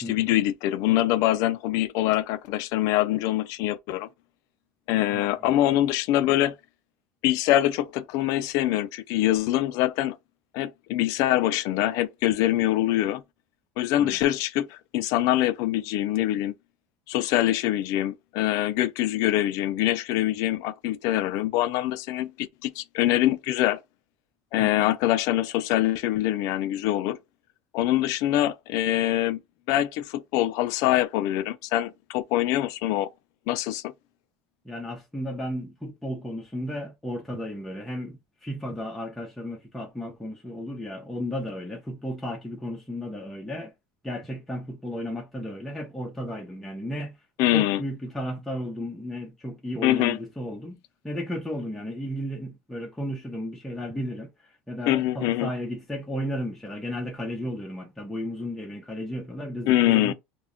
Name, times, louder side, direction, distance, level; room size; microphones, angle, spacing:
voice 1, 0.1-4.1 4.9-6.6 7.2-10.2 10.5-13.2 13.8-16.5 17.1-23.8 24.5-27.2 27.7-29.4 29.7-33.1 33.5-33.8 47.4-47.8 49.8-50.2 54.9-55.5 59.7-60.1, left 14 dB, 60° left, 0.3 m, -24 dB
voice 2, 24.6-24.9 34.6-43.7 44.0-47.2 47.5-60.1, equal, 5° left, 0.6 m, -34 dB
2.1 x 2.1 x 3.5 m
cardioid pair, 145°, 7 cm